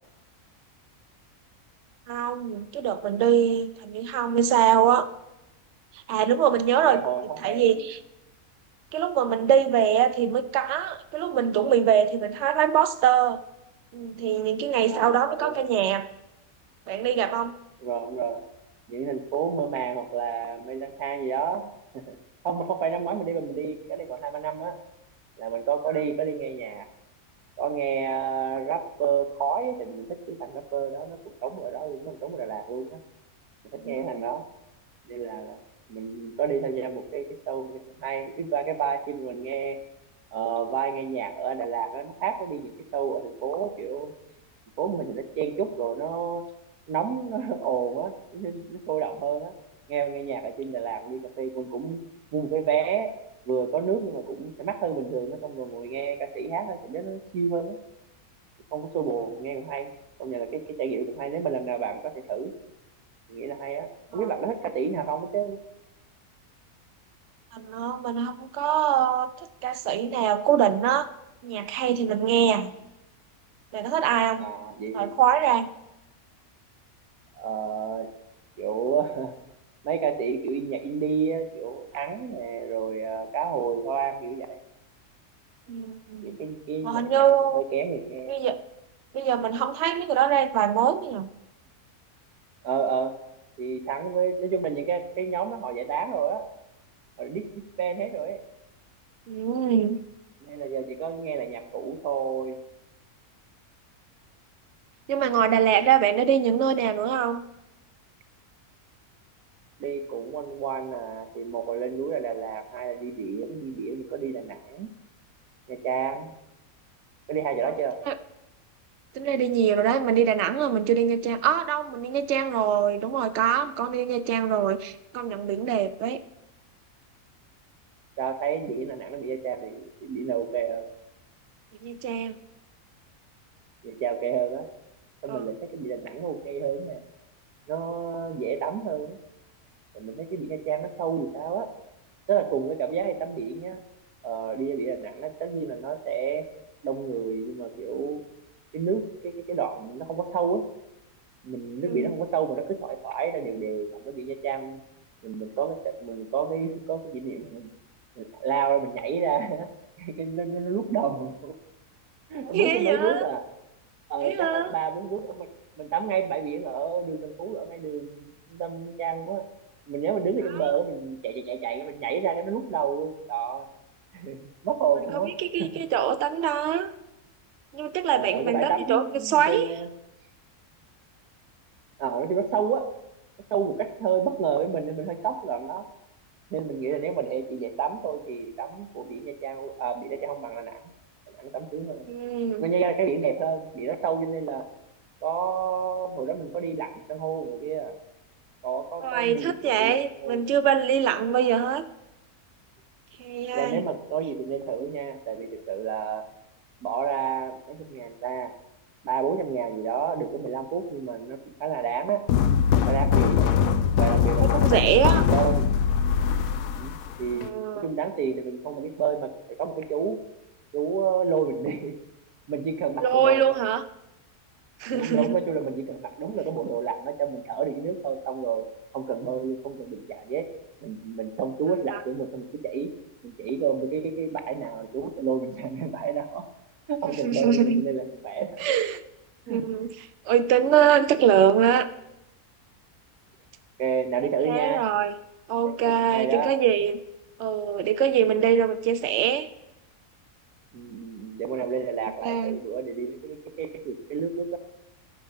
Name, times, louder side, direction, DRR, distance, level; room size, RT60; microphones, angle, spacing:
voice 1, 2.1-5.1 5.9-7.0 7.4-8.0 8.9-13.4 13.9-16.1 16.9-17.5 33.8-34.1 64.1-64.3 67.5-71.1 71.4-72.7 73.7-74.5 74.9-75.7 85.7-86.4 86.8-87.6 88.3-88.6 89.1-91.3 99.3-100.0 105.1-107.4 118.1-118.2 119.1-126.2 131.8-132.4 135.3-135.5 151.9-152.1 162.4-163.2 164.2-164.7 170.7-170.8 175.1-176.9 177.7-179.7 192.1-192.7 199.0-201.8 203.2-203.8 214.5-215.2 217.3-217.9 223.0-223.8 224.8-225.4 231.9-232.0 237.1-237.8 238.6-239.0 239.5-241.9 244.5-245.1 245.5-247.0 247.4-249.5 252.2-252.6, right 9 dB, 65° right, 12 dB, 0.8 m, -23 dB
voice 2, 6.8-7.8 14.9-15.6 17.8-18.5 18.9-22.2 22.4-24.8 25.4-26.9 27.6-33.0 33.7-34.4 35.1-35.6 35.9-39.8 40.3-44.1 44.8-46.5 46.9-49.5 49.9-52.0 52.3-53.1 53.5-57.8 58.7-59.9 60.2-62.5 63.3-65.6 74.4-75.1 77.4-78.1 78.6-79.3 79.8-84.6 86.2-88.3 92.6-93.2 93.6-96.5 97.2-98.4 100.4-102.6 109.8-114.9 115.7-116.3 117.3-118.0 128.2-130.9 133.8-134.7 135.2-137.0 137.7-139.2 139.9-141.7 142.3-143.8 144.2-146.4 146.8-148.2 148.7-150.7 151.4-154.8 155.2-157.7 158.2-159.7 160.0-161.6 162.3-163.4 164.1-169.5 169.9-173.7 174.1-175.3 175.6-175.7 178.1-179.9 182.0-183.0 183.5-185.9 186.5-190.8 191.3-192.1 192.6-194.7 195.2-197.9 198.6-200.6 203.5-206.3 206.8-208.5 209.0-212.3 212.9-213.5 214.0-215.7 216.8-220.2 220.7-222.0 222.5-223.6 224.9-230.5 230.8-232.9 233.2-236.5 236.9-238.7 239.5-239.6 243.8-244.8 245.6-246.5 250.7-254.6, right 7 dB, 85° right, 9 dB, 1.4 m, -29 dB
sound 1, 212.3-217.5, left 8 dB, 75° left, 1.0 m, -22 dB
13.5 x 5.8 x 5.4 m, 0.88 s
omnidirectional pair, 1.6 m